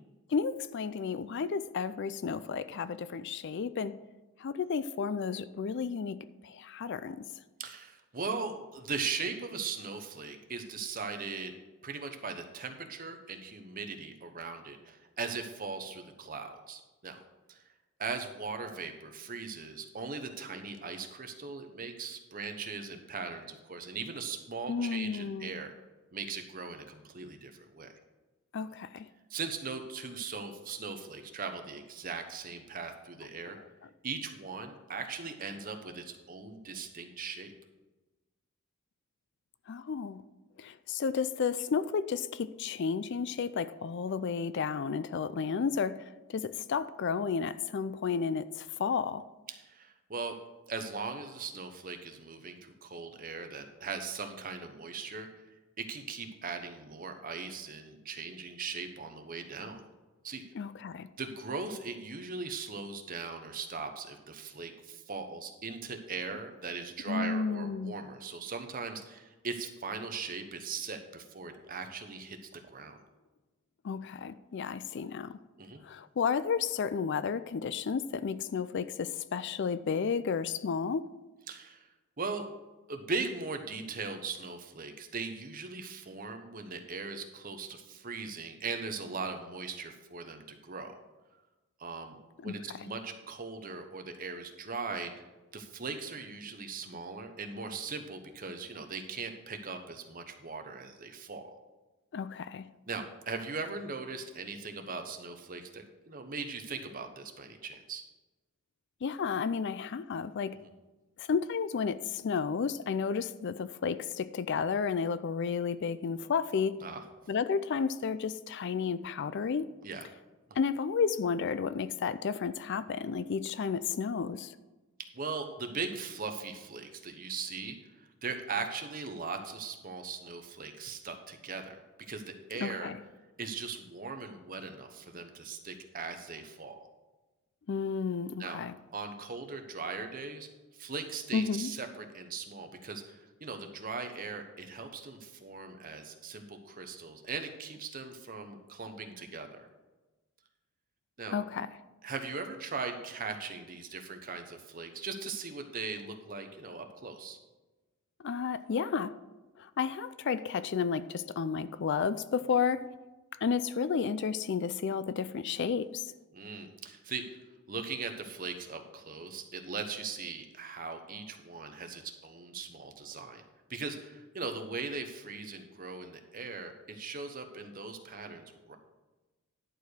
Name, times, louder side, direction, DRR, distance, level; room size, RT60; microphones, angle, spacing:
voice 1, 0.3-4.0 4.4-6.2 6.4-7.2 24.7-25.6 28.5-29.1 33.5-33.6 39.7-40.2 40.6-49.2 60.5-61.1 67.1-67.9 73.8-75.4 75.8-81.1 92.4-92.5 102.1-102.7 109.0-110.6 111.2-116.8 117.3-119.7 120.6-124.6 132.6-133.0 137.7-138.8 141.3-141.7 151.3-151.7 158.2-159.1 159.6-162.9 163.4-166.1, left 6 dB, 55° left, 15 dB, 0.4 m, -32 dB
voice 2, 7.6-11.5 11.8-17.2 17.5-17.6 18.0-25.7 26.1-27.9 29.3-33.6 34.0-37.5 49.5-50.4 50.7-55.4 55.8-59.8 60.2-60.4 61.2-73.0 75.6-75.8 81.5-81.9 82.2-82.5 82.9-91.0 91.8-92.2 92.4-95.2 95.5-101.5 102.9-108.0 116.8-117.0 119.8-120.1 125.1-132.9 133.4-136.8 138.4-138.6 138.9-149.7 151.2-151.4 152.0-157.4 166.3-167.4 167.7-173.4 173.7-178.8, right 4 dB, 40° right, 6 dB, 1.0 m, -39 dB
11.0 x 4.8 x 6.5 m, 1.1 s
head